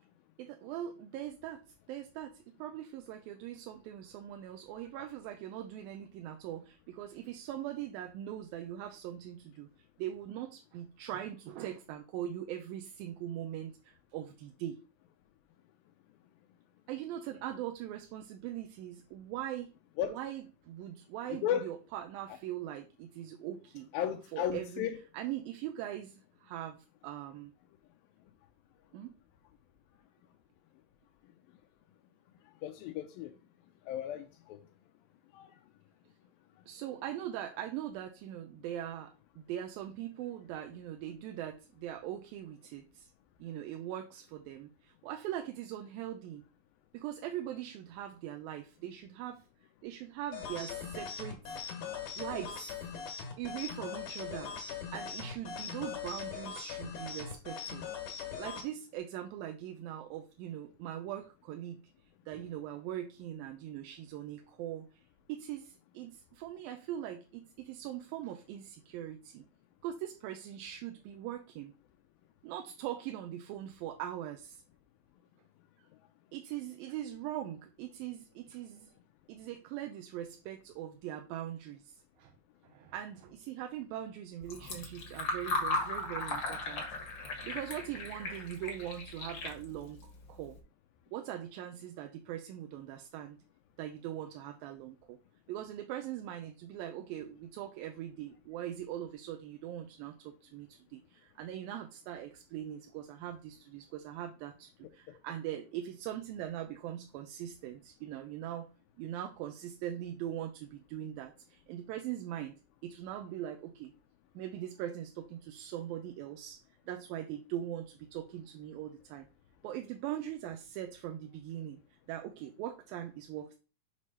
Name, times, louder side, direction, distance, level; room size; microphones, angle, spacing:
voice 1, 0.4-9.7 10.0-14.8 16.9-19.7 20.1-23.9 24.3-24.9 25.1-27.5 28.9-29.1 36.7-43.1 43.4-46.4 46.9-49.5 49.8-51.4 52.2-52.8 53.4-54.5 54.9-57.9 58.4-61.8 62.3-65.0 65.3-69.4 69.8-71.7 72.4-74.6 75.8-75.9 76.3-78.9 79.3-82.3 82.6-86.8 87.4-90.6 91.1-93.4 93.8-95.2 95.5-108.7 109.0-113.9 114.3-119.3 119.6-121.8 122.1-123.6, right 11 dB, 85° right, 2.4 m, -41 dB
voice 2, 23.9-25.0 32.6-33.3 33.9-34.6 35.3-35.6, left 10 dB, 85° left, 2.4 m, -34 dB
sound 1, 50.3-58.7, left 6 dB, 65° left, 2.8 m, -41 dB
Fill (with liquid), 84.4-90.6, left 2 dB, 45° left, 1.7 m, -37 dB
6.8 x 3.2 x 5.4 m
omnidirectional pair, 4.1 m